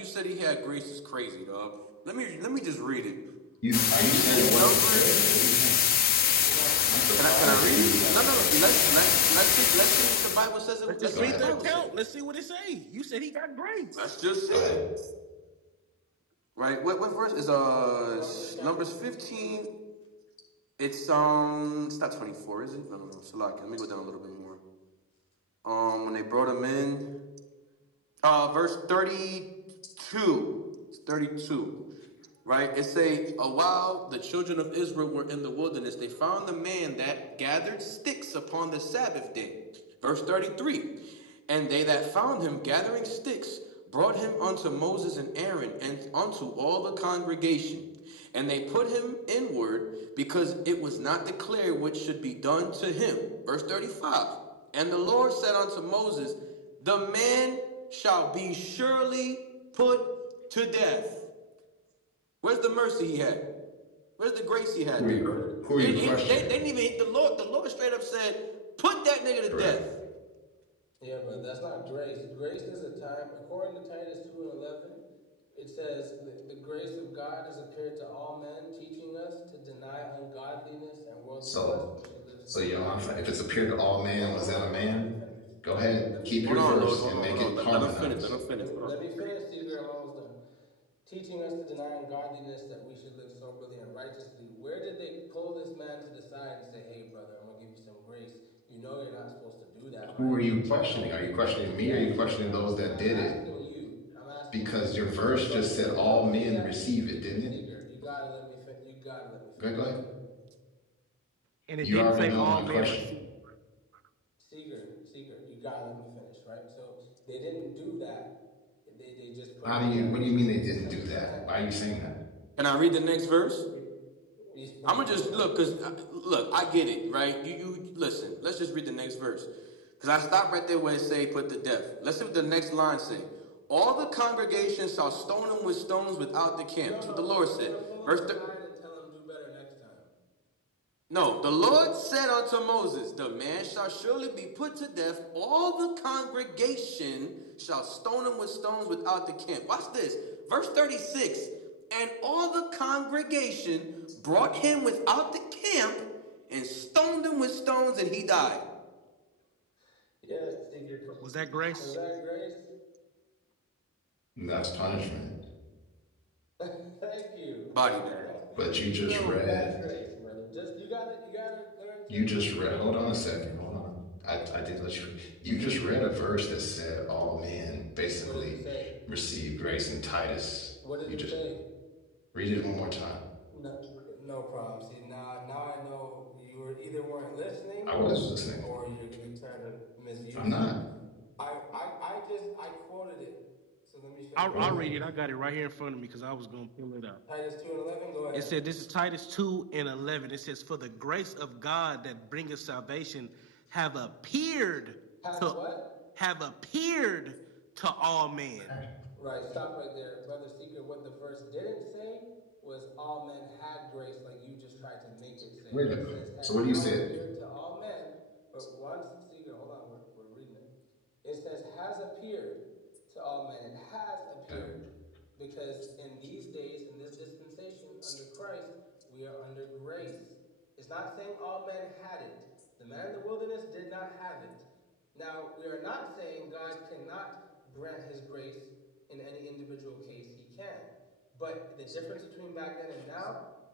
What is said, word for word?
You said he had grace is crazy, dog. Let me let me just read it. You, are you saying what? Can I, can I read it? No, no, let's, let's, let's, see, let's see what the Bible says. Let's just read the account. Let's see what it say. You said he got grace. Let's just see it. Right, what, what verse is uh Numbers fifteen? It's um, it's not twenty-four, is it? No, no, no. So like, let me go down a little bit more. Um, when they brought him in, uh, verse thirty-two. It's thirty-two. Right? It says, a while the children of Israel were in the wilderness, they found the man that gathered sticks upon the Sabbath day. Verse thirty-three. And they that found him gathering sticks brought him unto Moses and Aaron and unto all the congregation. And they put him inward because it was not declared what should be done to him. Verse thirty-five. And the Lord said unto Moses, the man shall be surely put to death. Where's the mercy he had? Where's the grace he had? They, they, they, they didn't even hit the Lord. The Lord straight up said, put that nigga to death. Yeah, but that's not grace. Grace is a time, according to Titus two and eleven, it says, the, the grace of God has appeared to all men, teaching us to deny ungodliness and worldly so, So, yo, if it's appeared to all men, was that a man? Go ahead, keep your verse and make it common. Let me finish, let me finish. Let me finish, Steve, I'm almost done. Teaching us to deny ungodliness, that we should live soberly and righteously. Where did they pull this man to the side and say, hey, brother, I'm going to give you some grace? You know you're not supposed to do that. Who are you questioning? Are you questioning me or are you questioning those that did it? Because your verse just said all men receive it, didn't it? You gotta let me finish. You gotta let me finish. Go ahead. And it you didn't say all men receive. Seeger, Seeger, you gotta let me finish, right? So they didn't do that. They, they just How do you, what do you mean they didn't do that? Why are you saying that? Can I read the next verse? I'm gonna just look, cause look, I get it, right? You, you listen. Let's just read the next verse, cause I stopped right there where it say put to death. Let's see what the next line say. All the congregation shall stone him with stones without the camp. That's what the Lord said. Verse thirty. No, the Lord said unto Moses, the man shall surely be put to death. All the congregation shall stone him with stones without the camp. Watch this. Verse thirty-six. And all the congregation brought him without the camp and stoned him with stones, and he died. Yes. Was that grace? Was that grace? That's punishment. Thank you. Body bag. But you just no, read. That's grace, brother. Just you gotta, you gotta learn. You just read. Hold on a second. Hold on. I, I did let you. You just read a verse that said all men basically receive grace in Titus. What did you it just say? Read it one more time. No, no problem. See, now, now I know you were either weren't listening. I was listening. Or you're, you're trying to misuse. I'm not. I, I, I just, I quoted it. So let me show I'll, you. I'll read it. I got it right here in front of me because I was going to pull it up. Titus two and eleven, go ahead. It said, this is Titus two and eleven. It says, for the grace of God that bringeth salvation have appeared have to what? have appeared to all men. Right, stop right there. Brother Seeker, what the verse didn't say was all men had grace, like you just tried to make it say. Wait a minute. So what do you say? To all men, but once, Seeker, hold on, we're, we're reading it. It says, has appeared to all men. It has appeared. Because in these days, in this dispensation, under Christ, we are under grace. It's not saying all men had it. The man in the wilderness did not have it. Now, we are not saying God cannot grant his grace in any individual case. He can. But the difference between back then and now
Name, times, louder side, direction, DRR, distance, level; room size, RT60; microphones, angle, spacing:
voice 1, 0.0-1.7 2.0-3.2 4.1-5.1 7.2-11.9 13.9-14.8 16.6-18.2 18.6-19.7 20.8-24.6 25.6-27.1 28.2-29.4 30.0-30.5 31.1-31.7 32.5-39.5 40.0-41.2 41.5-43.6 43.9-49.8 50.2-54.3 54.7-56.3 56.8-57.6 57.9-59.4 59.8-60.0 60.5-61.0 62.4-63.4 64.2-65.2 65.8-68.3 68.8-69.8 86.5-88.9 122.6-123.6 124.8-129.4 130.0-133.3 133.7-136.9 137.2-137.7 138.1-138.2 141.1-147.3 147.6-150.1 150.5-151.5 151.9-153.8 154.2-155.9 156.5-158.6 167.7-168.2, right 3 dB, 80° right, 6 dB, 1.0 m, -28 dB
voice 2, 3.6-5.8 6.9-9.2 11.1-11.4 14.5-14.8 65.0-65.2 65.6-66.5 69.5-69.7 81.4-81.8 82.5-85.1 85.6-88.4 100.2-103.3 104.5-107.5 109.6-110.0 111.8-113.0 119.6-122.2 164.4-165.3 168.6-169.7 172.1-174.0 174.2-178.5 179.1-180.8 181.2-181.3 182.3-183.2 187.9-188.6 190.3-190.8 194.5-194.7 208.7-208.9 215.7-216.1 216.4-217.0 224.5-224.6 228.0-228.1, left 1 dB, 60° left, 2 dB, 2.6 m, -30 dB
sound 1, 3.7-10.5, left 9 dB, 45° left, 0.7 m, -24 dB
voice 3, 6.2-6.9 18.1-19.6 64.9-65.6 71.0-75.0 75.5-83.3 83.5-83.8 84.2-85.4 85.7-86.6 86.9-87.6 88.5-90.7 91.1-98.4 98.7-100.4 100.8-102.6 102.9-105.0 105.5-106.7 107.1-109.8 111.8-112.2 114.4-118.3 118.9-121.4 123.7-123.8 124.4-125.5 136.8-140.1 159.8-161.2 161.8-162.6 166.6-168.6 169.4-172.3 172.7-173.8 175.5-175.8 178.2-178.9 180.8-181.6 183.5-188.0 188.6-190.7 191.4-193.3 193.9-195.0 197.3-198.5 205.2-205.8 209.2-212.2 212.6-218.1 218.5-220.6 221.2-222.6 223.1-224.8 225.4-228.7 229.1-230.3 230.8-232.3 232.8-234.5 235.1-237.3 237.7-238.7 239.1-240.9 241.3-243.3, equal, 25° left, 1 dB, 2.6 m, -41 dB
voice 4, 10.9-14.0 111.7-113.0 161.2-162.0 168.8-169.4 194.4-197.2 198.3-203.3 203.7-204.9 205.4-205.5 206.2-207.3 207.8-208.8, right 8 dB, 55° right, 15 dB, 0.3 m, -33 dB
20.0 x 10.0 x 2.5 m, 1.2 s
head